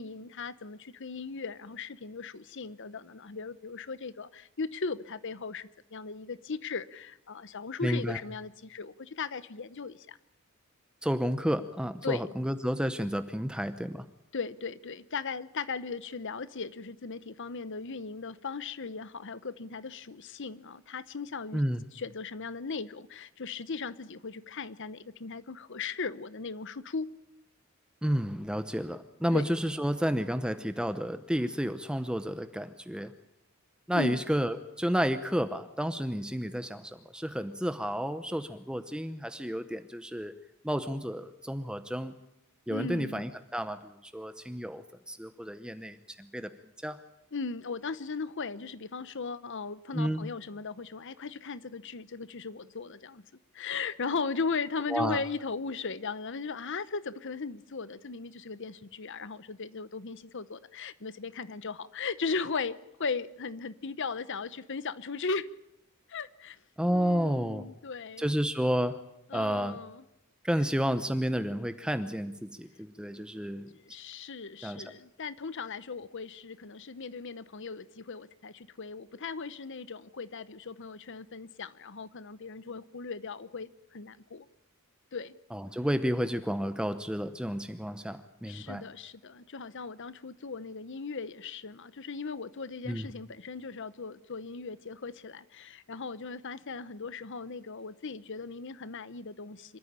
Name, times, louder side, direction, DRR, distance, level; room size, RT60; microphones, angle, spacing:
voice 1, 0.0-10.2 12.0-12.3 14.3-21.6 21.9-27.1 29.3-29.5 33.9-34.2 42.7-43.2 47.3-53.2 53.5-65.5 66.1-66.6 66.9-68.3 69.3-70.0 73.7-84.5 85.1-85.4 88.5-99.8, left 4 dB, 55° left, 16 dB, 0.9 m, -37 dB
voice 2, 7.8-8.2 11.0-14.0 21.5-21.8 28.0-33.1 33.9-40.3 40.6-42.1 42.7-46.5 46.8-47.0 49.9-50.2 54.9-55.2 66.8-67.6 68.2-69.0 69.3-69.8 70.4-73.7 74.6-74.8 85.5-88.8 92.9-93.1, equal, 5° right, 10 dB, 0.8 m, -31 dB
26.0 x 13.5 x 8.8 m, 0.83 s
head